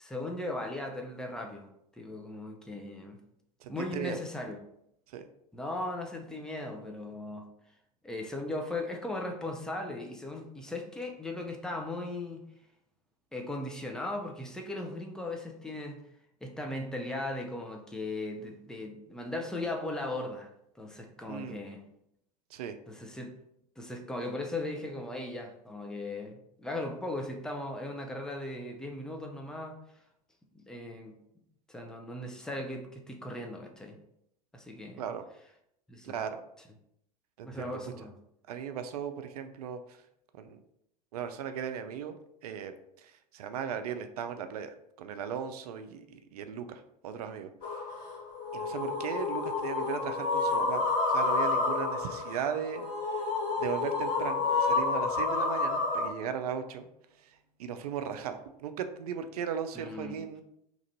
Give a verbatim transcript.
Según yo, valía tenerle rápido. Tipo, como que. Muy Sentiste miedo. innecesario. Sí. No, no sentí miedo, pero. eh, según yo, fue. Es como irresponsable. Y, según, y ¿sabes qué? Yo creo que estaba muy eh, condicionado porque sé que los gringos a veces tienen esta mentalidad de como que. De, de mandar su vida por la borda. Entonces, como Mm, que. sí. Entonces, sí, entonces, como que por eso le dije como ahí ya, como que hágalo un poco, si estamos en una carrera de diez minutos nomás, eh, o sea, no, no es necesario que, que estés corriendo, ¿cachai? Así que, Claro, eso, claro. sí. Te Eso me entiendo, pasó, pucha. ¿no? A mí me pasó, por ejemplo, con una persona que era mi amigo, eh, se llamaba Gabriel, estábamos en la playa con el Alonso y, y el Lucas, otros amigos. Y no sé por qué Lucas tenía que volver a trabajar con su papá. O sea, no había ninguna necesidad de, de volver temprano. Y salimos a las seis de la mañana para que llegara a las ocho y nos fuimos rajados. Nunca entendí por qué el Alonso y el Mm, Joaquín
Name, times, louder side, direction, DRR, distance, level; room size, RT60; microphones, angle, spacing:
voice 1, 0.0-1.7 2.0-3.2 3.7-4.6 5.5-7.5 8.0-12.4 13.3-16.0 16.4-20.5 20.8-21.8 22.9-23.3 23.8-29.8 30.5-31.2 31.7-34.0 34.5-35.0 35.9-36.1 37.4-38.2 59.7-60.2, left 2 dB, 5° left, 2 dB, 0.5 m, -38 dB
voice 2, 3.6-4.2 5.1-5.2 21.3-21.6 22.5-22.8 35.0-35.3 36.0-36.4 37.4-37.8 38.5-40.0 40.4-40.6 41.1-47.9 48.5-56.9 57.2-60.4, right 8 dB, 65° right, 9 dB, 0.4 m, -37 dB
sound 1, 47.6-56.1, left 3 dB, 40° left, 0.8 m, -30 dB
3.0 x 2.5 x 4.1 m, 0.76 s
figure-of-eight pair, 75°, 21 cm